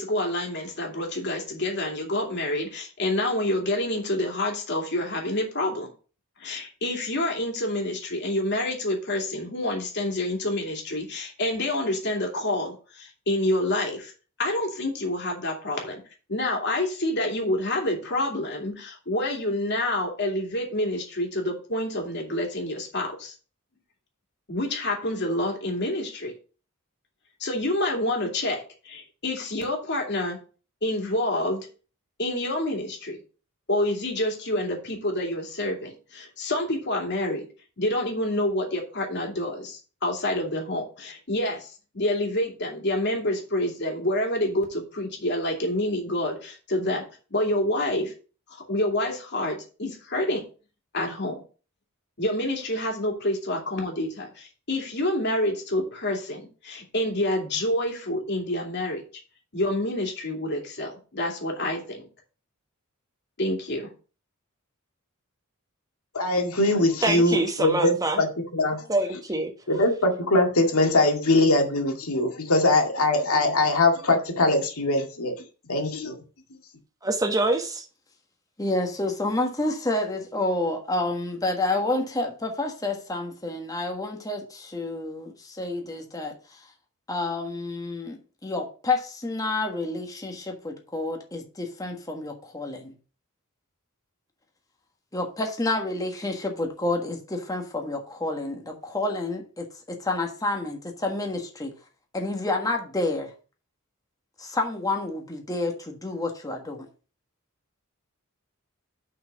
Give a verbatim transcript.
alignments that brought you guys together and you got married, and now when you're getting into the hard stuff, you're having a problem. If you're into ministry and you're married to a person who understands you're into ministry and they understand the call in your life, I don't think you will have that problem. Now, I see that you would have a problem where you now elevate ministry to the point of neglecting your spouse, which happens a lot in ministry. So you might want to check, is your partner involved in your ministry? Or is it just you and the people that you're serving? Some people are married. They don't even know what their partner does outside of the home. Yes, they elevate them. Their members praise them. Wherever they go to preach, they are like a mini God to them. But your wife, your wife's heart is hurting at home. Your ministry has no place to accommodate her. If you're married to a person and they are joyful in their marriage, your ministry would excel. That's what I think. Thank you. I agree with Thank you. Thank you, Samantha. Thank you. With this particular statement, I really agree with you because I, I, I, I have practical experience here. Thank you. Mister Joyce? Yeah, so Samantha said it all, um, but I wanted, Papa said something. I wanted to say this, that um, your personal relationship with God is different from your calling. Your personal relationship with God is different from your calling. The calling, it's it's an assignment, it's a ministry. And if you are not there, someone will be there to do what you are doing.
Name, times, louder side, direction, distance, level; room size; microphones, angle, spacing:
voice 1, 0.0-5.9 6.4-14.1 14.4-16.0 16.3-23.3 24.5-26.3 27.4-30.4 30.8-31.7 32.2-33.2 33.7-37.5 37.8-47.0 47.3-48.1 48.5-50.4 50.9-51.4 52.2-59.0 59.5-62.1 63.4-63.9, left 1 dB, 55° left, 2.6 m, -28 dB
voice 2, 66.1-68.3 68.5-68.8 69.7-75.3 75.7-76.2, left 2 dB, 80° left, 2.0 m, -22 dB
voice 3, 67.0-68.2 68.9-69.5 77.0-77.8, right 2 dB, 15° right, 1.1 m, -25 dB
voice 4, 78.6-86.3 87.1-88.2 88.4-92.9 95.1-101.7 102.1-103.3 104.4-106.9, left 2 dB, 15° left, 1.4 m, -29 dB
6.1 x 5.7 x 6.4 m
head